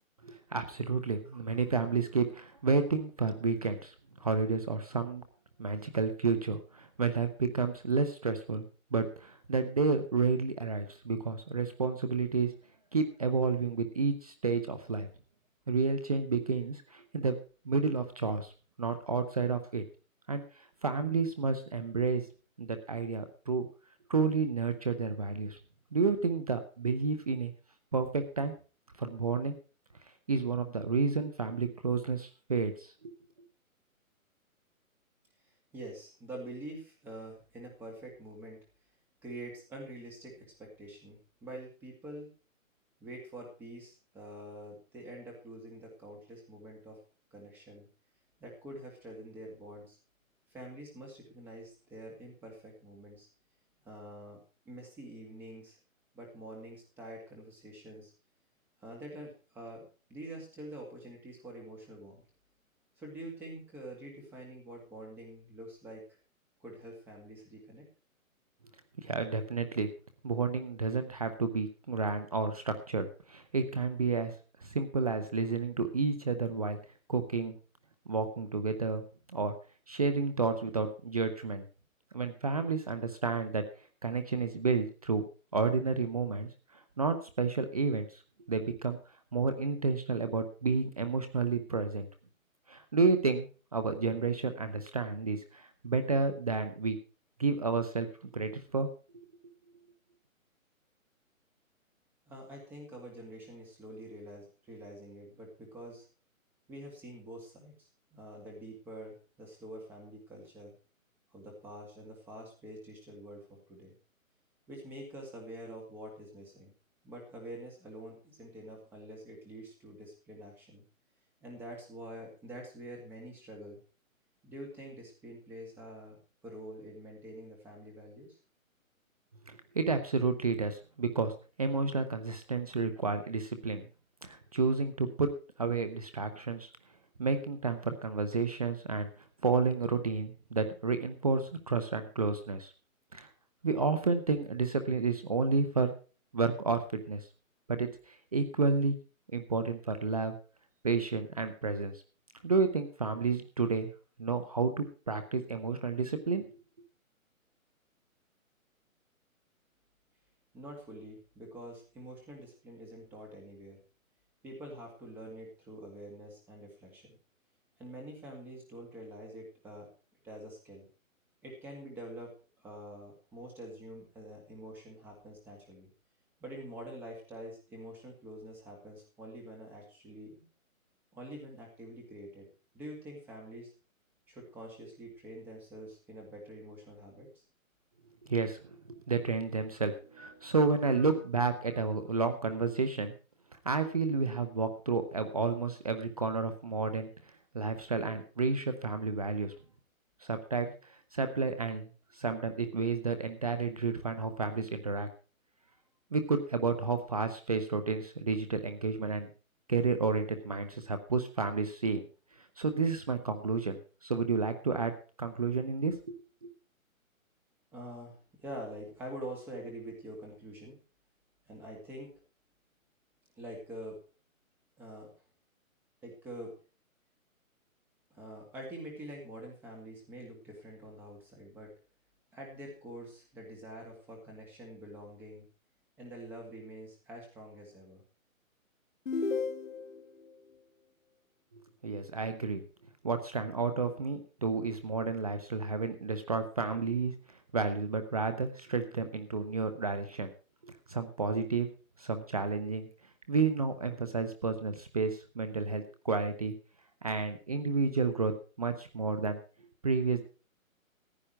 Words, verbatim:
Absolutely. Many families keep waiting for weekends, holidays, or some magical future when life becomes less stressful. But that day rarely arrives because responsibilities keep evolving with each stage of life. Real change begins in the middle of chores, not outside of it. And families must embrace that idea to truly nurture their values. Do you think the belief in a perfect time for bonding is one of the reason family closeness fades? Yes, the belief uh, in a perfect moment creates unrealistic expectation. While people wait for peace, uh, they end up losing the countless moment of connection that could have strengthened their bonds. Families must recognize their imperfect moments, uh, messy evenings, but mornings, tired conversations. Uh, that are uh, these are still the opportunities for emotional warmth. So, do you think uh, redefining what bonding looks like could help families reconnect? Yeah, definitely. Bonding doesn't have to be grand or structured. It can be as simple as listening to each other while cooking, walking together, or sharing thoughts without judgment. When families understand that connection is built through ordinary moments, not special events, they become more intentional about being emotionally present. Do you think our generation understands this better than we give ourselves credit for? Uh, I think our generation is slowly realize, realizing it, but because we have seen both sides, uh, the deeper, the slower family culture of the past and the fast-paced digital world of today, which make us aware of what is missing. But awareness alone isn't enough unless it leads to disciplined action. And that's why that's where many struggle. Do you think discipline plays a role in maintaining the family values? It absolutely does because emotional consistency requires discipline. Choosing to put away distractions, making time for conversations, and following a routine that reinforce trust and closeness. We often think discipline is only for work or fitness, but it's equally important for love, patience, and presence. Do you think families today know how to practice emotional discipline? Not fully, because emotional discipline isn't taught anywhere. People have to learn it through awareness and reflection. And many families don't realize it, uh, it as a skill. It can be developed, uh, most assume uh, emotion happens naturally. But in modern lifestyles, emotional closeness happens only when actually only when actively created. Do you think families should consciously train themselves in a better emotional habits? Yes, they train themselves. So when I look back at our long conversation, I feel we have walked through ev- almost every corner of modern lifestyle and reshaped family values. Sometimes supply and sometimes it ways that entirely redefine how families interact. We could about how fast-paced routines, digital engagement, and career-oriented mindsets have pushed families see. So this is my conclusion. So would you like to add conclusion in this? Uh, yeah, like I would also agree with your conclusion, and I think like uh, uh, like uh, uh, ultimately like modern families may look different on the outside, but at their cores, the desire of- for connection, belonging, and the love remains as strong as ever. Yes, I agree. What stand out of me too is modern lifestyle haven't destroyed families' values but rather stretched them into new direction. Some positive, some challenging. We now emphasize personal space, mental health quality, and individual growth much more than previous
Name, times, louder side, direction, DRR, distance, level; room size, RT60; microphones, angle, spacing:
voice 1, 0.2-5.2 5.6-8.6 8.9-12.5 12.9-15.1 15.7-17.4 17.6-18.5 18.8-19.8 20.3-22.2 22.6-23.7 24.1-25.6 25.9-27.5 27.9-28.5 29.0-29.6 30.3-33.1 69.0-69.9 70.2-74.3 74.6-76.8 77.1-77.5 78.1-79.0 79.3-79.5 79.9-81.7 82.1-83.6 84.0-85.2 85.5-88.2 88.5-89.0 89.3-92.1 92.7-97.0 97.4-98.1 98.3-98.9 129.5-131.3 131.6-133.8 134.2-135.3 135.6-136.7 137.2-139.1 139.4-142.7 143.1-143.3 143.6-145.9 146.3-147.3 147.7-149.0 149.3-150.4 150.8-151.9 152.4-153.9 154.2-156.6 188.3-189.9 190.4-193.1 193.6-197.1 197.5-199.5 200.2-201.9 202.1-205.1 206.1-209.3 209.7-212.1 212.6-214.9 215.2-216.5 241.8-242.6 243.0-250.3 250.6-251.7 252.0-252.9 253.3-256.5 257.0-259.4 259.8-260.2, right 4 dB, 25° right, 9 dB, 0.8 m, -31 dB
voice 2, 35.4-38.6 39.2-42.3 43.0-47.0 47.3-47.9 48.4-50.0 50.5-53.3 53.8-54.4 54.7-55.8 56.1-58.1 58.8-62.2 63.0-66.0 66.6-67.9 102.3-106.1 106.7-110.7 111.3-113.9 114.7-116.7 117.0-120.8 121.4-123.8 124.4-126.2 126.4-128.4 160.5-163.8 164.4-167.2 167.8-169.9 170.2-170.9 171.4-175.9 176.4-180.5 181.1-182.5 182.7-183.7 184.3-187.4 190.0-191.1 191.6-192.2 217.7-220.8 221.5-222.1 223.4-224.0 224.8-225.1 226.0-226.5 228.1-231.7 232.3-235.5 236.0-238.0, right 1 dB, 5° right, 0 dB, 2.2 m, -46 dB
sound 1, 239.1-240.1, left 4 dB, 60° left, 2.3 m, -33 dB
15.0 x 9.9 x 4.6 m, 0.36 s
hypercardioid pair, 170°, 42 cm